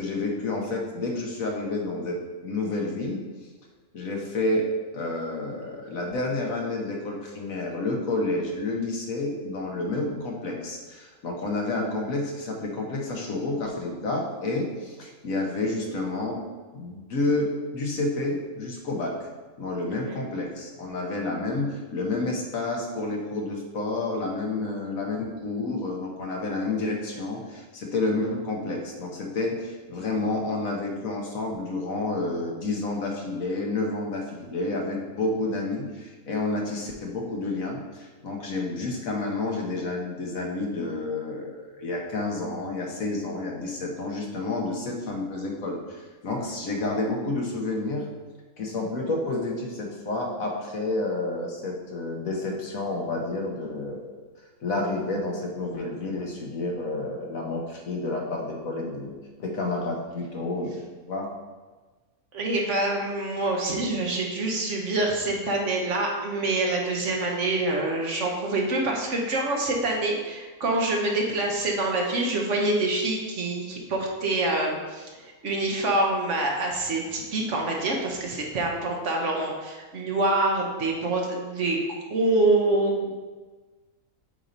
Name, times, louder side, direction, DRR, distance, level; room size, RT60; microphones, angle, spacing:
voice 1, 0.0-3.2 3.9-4.7 4.9-16.4 16.7-19.1 19.6-48.1 48.6-54.0 54.6-59.1 59.4-60.8 61.1-61.3, left 2 dB, 70° left, 0 dB, 1.4 m, -30 dB
voice 2, 19.9-20.3 62.3-81.8 82.1-83.2, right 2 dB, 60° right, 0 dB, 1.3 m, -26 dB
8.0 x 2.9 x 5.1 m, 1.3 s
omnidirectional pair, 1.5 m